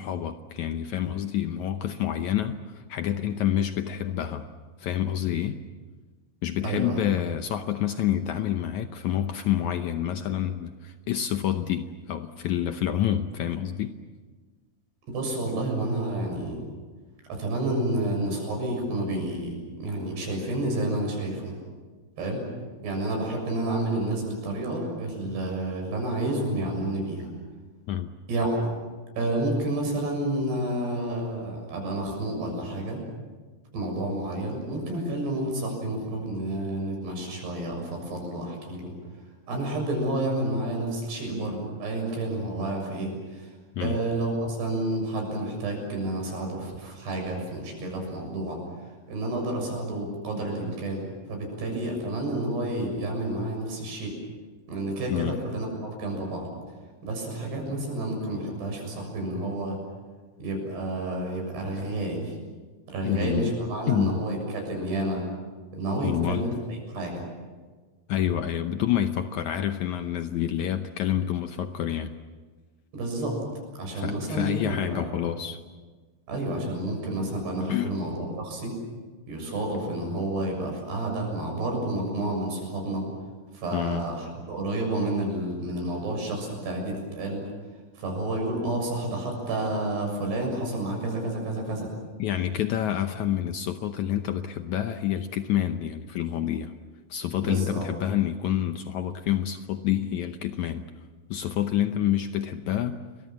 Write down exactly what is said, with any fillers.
صحابك، يعني فاهم قصدي؟ مواقف معينة، حاجات أنت مش بتحبها، فاهم قصدي إيه؟ مش بتحب ايوه. صاحبك مثلا يتعامل معاك في موقف معين مثلا. إيه الصفات دي أو في ال- في العموم، فاهم قصدي؟ بص والله وانا يعني اتمنى ان ان صحابي يكونوا بي يعني شايفيني زي ما انا شايفهم، فاهم؟ يعني انا بحب ان انا اعمل الناس بالطريقه اللي اللي انا عايزهم يعاملوني بيها. مم. يعني آه، ممكن مثلا آه، ابقى مخنوق ولا حاجه في موضوع معين، ممكن اكلم واحد صاحبي نخرج ن- نتمشى شويه او فضفض له احكي له. انا احب ان هو يعمل معايا نفس الشيء برضه ايا كان هو واقع في ايه. مم. أه لو مثلا حد محتاج ان انا اساعده في في حاجه، في مشكله، في موضوع، ان انا اقدر اساعده بقدر الامكان، فبالتالي اتمنى ان هو ي- يعمل معايا نفس الشيء، لان كده كده مم. كلنا بنقف جنب بعض. بس الحاجات مثلا أنا ممكن محبهاش في صاحبي ان هو يبقى يبقى رغاي. رغاي مش بمعنى ان مم. هو يتكلم ياما، ان هو يتكلم في اي حاجة. ايوه ايوه، بدون ما يفكر، عارف ان الناس دي اللي هي بتتكلم بدون ما تفكر يعني. بالظبط ف- عشان مثلا في اي ممكن حاجه ابقى، وخلاص. ايوه عشان ممكن مثلا ابقى انا حامل موضوع شخصي، يصادف ان هو يبقى في قعدة مع برضه مجموعة من صحابنا، مم. فحاجة قريبة من ال... من الموضوع الشخصي بتاعي دي تتقال، فهو يقول اه صح ده حتى فلان حصل معاه كذا كذا كذا كذا. يعني كده افهم من الصفات اللي انت بتحبها هي الكتمان، يعني في المواضيع. الصفات اللي انت بالظبط. بتحبها ان يكون صحابك فيهم الصفات دي هي الكتمان. الصفات اللي انت مش بتحبها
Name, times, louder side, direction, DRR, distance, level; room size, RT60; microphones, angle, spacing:
voice 1, 0.0-4.5 4.8-5.6 6.4-13.9 27.9-28.1 43.7-44.0 55.1-55.4 63.0-63.5 63.9-64.1 66.0-66.5 68.1-72.1 73.9-75.6 77.7-78.0 83.7-84.0 92.2-96.7 97.1-100.9 101.3-103.0, left 11 dB, 90° left, 7 dB, 1.6 m, -28 dB
voice 2, 6.6-7.0 15.1-16.6 17.3-21.6 22.2-22.4 22.8-27.3 28.3-28.7 29.2-33.0 33.7-38.9 39.5-43.5 43.8-48.6 49.1-54.2 54.7-56.5 57.0-59.8 60.4-62.4 62.9-65.2 65.7-67.2 72.9-73.4 73.8-75.2 76.3-78.7 79.3-83.1 83.5-87.5 88.0-91.9 97.4-97.9, right 1 dB, 90° right, 2 dB, 9.1 m, -30 dB
30.0 x 23.0 x 7.3 m, 1.4 s
omnidirectional pair, 4.6 m